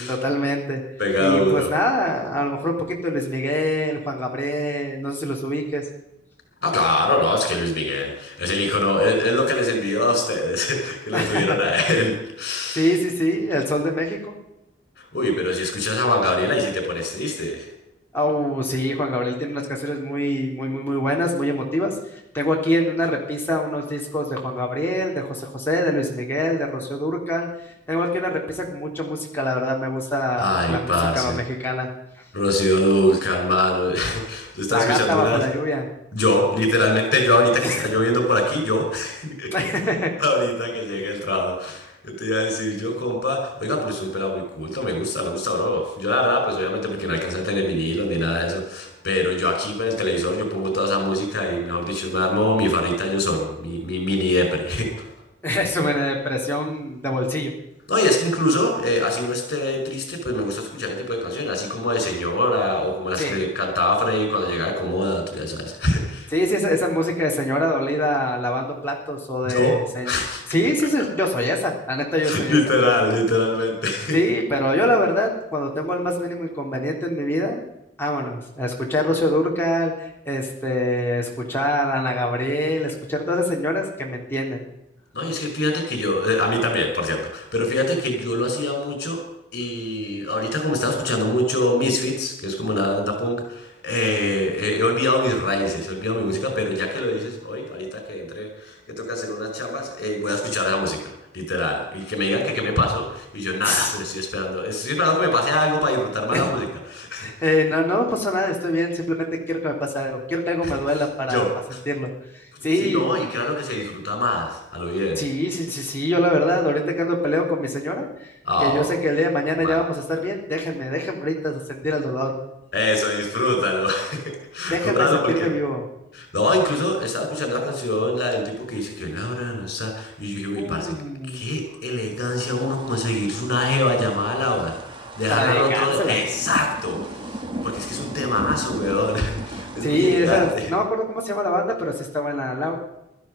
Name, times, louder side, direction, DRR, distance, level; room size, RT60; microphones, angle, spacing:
voice 1, 0.0-0.8 1.2-5.8 11.1-11.7 12.7-14.4 18.1-21.9 22.3-27.5 27.9-31.9 34.7-35.9 37.6-37.8 39.5-40.1 55.4-57.5 63.2-63.4 66.3-70.1 70.5-72.6 74.1-77.6 78.0-84.6 103.6-104.0 106.3-106.5 107.2-111.4 111.9-112.1 112.6-113.2 115.2-118.1 118.6-122.3 124.7-125.8 130.6-131.5 135.3-136.2 139.8-142.7, left 1 dB, 10° left, -1 dB, 3.5 m, -24 dB
voice 2, 1.0-1.7 6.6-12.9 15.0-17.7 30.4-31.4 32.3-35.4 36.1-39.5 40.2-55.1 57.9-66.3 69.5-69.7 70.0-70.6 72.2-74.2 85.1-89.2 89.5-101.0 101.3-107.3 110.6-110.7 111.3-111.8 112.5-115.2 118.4-118.8 119.6-119.8 122.7-125.5 126.1-131.0 131.3-140.7, left 1 dB, 60° left, 4 dB, 5.1 m, -23 dB
sound 1, 132.4-140.5, right 1 dB, 30° right, 1.3 m, -35 dB
16.0 x 13.0 x 5.3 m, 0.86 s
head